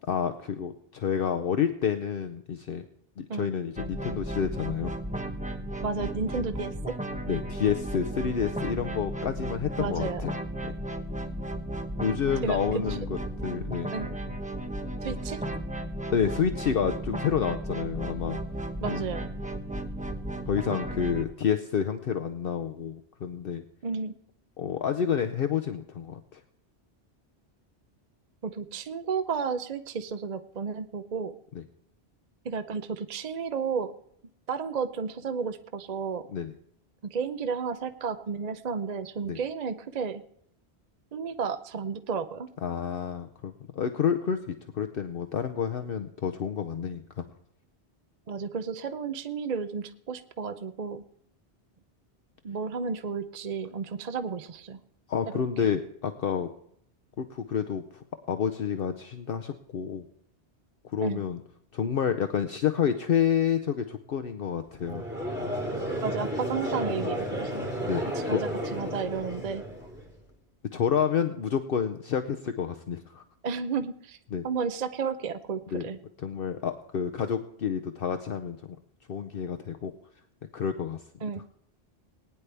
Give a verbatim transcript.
아, 그리고 저희가 어릴 때는 이제 니- 응. 저희는 이제 닌텐도 시대잖아요. 맞아요. 닌텐도 디에스? 네, 디에스, 쓰리디에스 이런 거까지만 했던 것 맞아요. 같아요. 네. 요즘 제가 그때 나오는 주, 것들, 네. 응. 트위치? 네, 스위치가 좀 새로 나왔잖아요. 아마 맞아요. 더 이상 그 디에스 형태로 안 나오고 그런데 응. 어, 아직은 해- 해보진 못한 것 같아요. 저도 친구가 스위치 있어서 몇 번 해보고, 네, 그러니까 약간 저도 취미로 다른 거 좀 찾아보고 싶어서 네, 게임기를 하나 살까 고민을 했었는데, 저는 네. 게임에 크게 흥미가 잘 안 붙더라고요. 아, 그렇구나. 아, 그럴, 그럴 수 있죠. 그럴 때는 뭐 다른 거 하면 더 좋은 거 만드니까. 맞아요. 그래서 새로운 취미를 요즘 찾고 싶어가지고, 뭘 하면 좋을지 엄청 찾아보고 있었어요. 아, 새롭게. 그런데 아까 골프 그래도 부- 아- 아버지가 치신다 하셨고, 네. 그러면 정말 약간 시작하기 최적의 조건인 것 같아요. 맞아. 아빠가 항상 얘기해요. 그래서 네. 같이 가자, 저, 같이 가자 이러는데, 저라면 무조건 시작했을 것 같습니다. 네. 한번 시작해볼게요, 네. 골프를. 정말, 아, 그 가족끼리도 다 같이 하면 정말 좋은 기회가 되고, 네, 그럴 것 같습니다. 응.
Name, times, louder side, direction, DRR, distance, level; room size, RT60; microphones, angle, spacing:
voice 1, 0.1-2.8 3.2-4.9 7.3-10.3 10.6-10.7 12.0-13.9 16.1-18.4 18.9-19.0 20.5-23.6 24.6-26.4 36.3-36.5 39.2-39.4 42.6-47.3 55.1-56.5 57.2-60.1 60.8-61.4 61.7-65.0 67.9-68.4 70.7-73.2 74.3-74.5 75.7-75.8 76.2-78.8 79.1-79.9 80.5-81.0, left 7 dB, 60° left, 7 dB, 0.9 m, -29 dB
sound 1, 3.8-21.2, right 1 dB, 5° right, 1.0 m, -34 dB
voice 2, 5.8-7.0 9.8-10.3 12.4-13.0 13.9-14.2 15.0-15.4 18.8-19.3 23.8-24.1 28.4-31.3 32.4-33.9 34.5-36.3 37.1-40.2 41.1-42.5 48.3-51.0 52.4-54.8 55.6-55.7 61.0-61.2 66.0-67.6 68.1-69.6 73.4-74.2 74.4-76.0 81.2-81.4, right 5 dB, 45° right, 9 dB, 0.7 m, -32 dB
Conversation / Crowd, 64.8-70.1, equal, 75° left, 3.0 m, -32 dB
20.5 x 9.9 x 3.4 m, 0.68 s
omnidirectional pair, 1.1 m